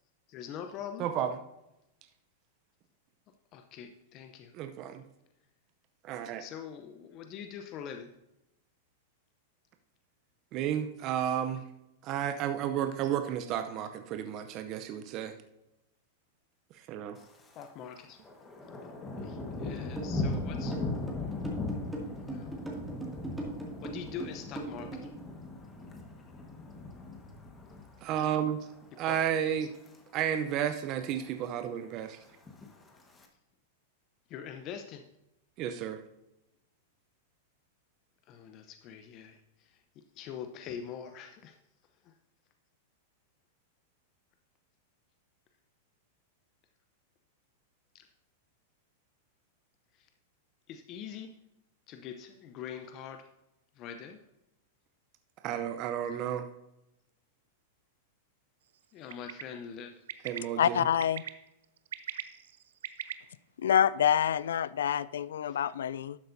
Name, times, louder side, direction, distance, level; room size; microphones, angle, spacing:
voice 1, 0.3-1.1 3.5-4.5 6.4-8.1 17.2-17.3 17.5-18.2 19.2-20.8 21.8-21.9 22.2-22.5 23.8-25.1 28.9-29.2 34.3-35.0 38.3-41.6 42.0-42.1 47.9-48.1 50.0-50.1 50.7-51.3 51.9-53.3 53.8-54.2 58.9-59.9 65.5-65.6, left 8 dB, 45° left, 0.7 m, -44 dB
voice 2, 1.0-1.3 4.5-5.0 6.0-6.4 10.5-11.6 12.0-15.3 16.7-17.2 28.0-28.6 29.0-29.7 30.1-32.2 35.6-36.0 55.4-56.5 60.2-60.8, right 9 dB, 45° right, 0.7 m, -32 dB
Thunder, 17.2-17.7 18.0-28.3 28.7-29.1 29.5-30.0 30.2-30.3 30.5-30.6 31.0-31.5 32.3-33.3, left 2 dB, 20° left, 1.5 m, -38 dB
sound 1, 20.0-25.2, right 3 dB, 10° right, 2.3 m, -40 dB
Bird, 59.1-59.4 60.1-60.4 61.0-61.3 61.8-63.1, right 10 dB, 75° right, 0.5 m, -38 dB
voice 3, 60.6-61.2 63.6-66.2, left 9 dB, 80° left, 0.3 m, -27 dB
12.0 x 7.8 x 2.7 m
hypercardioid pair, 110°, 0 cm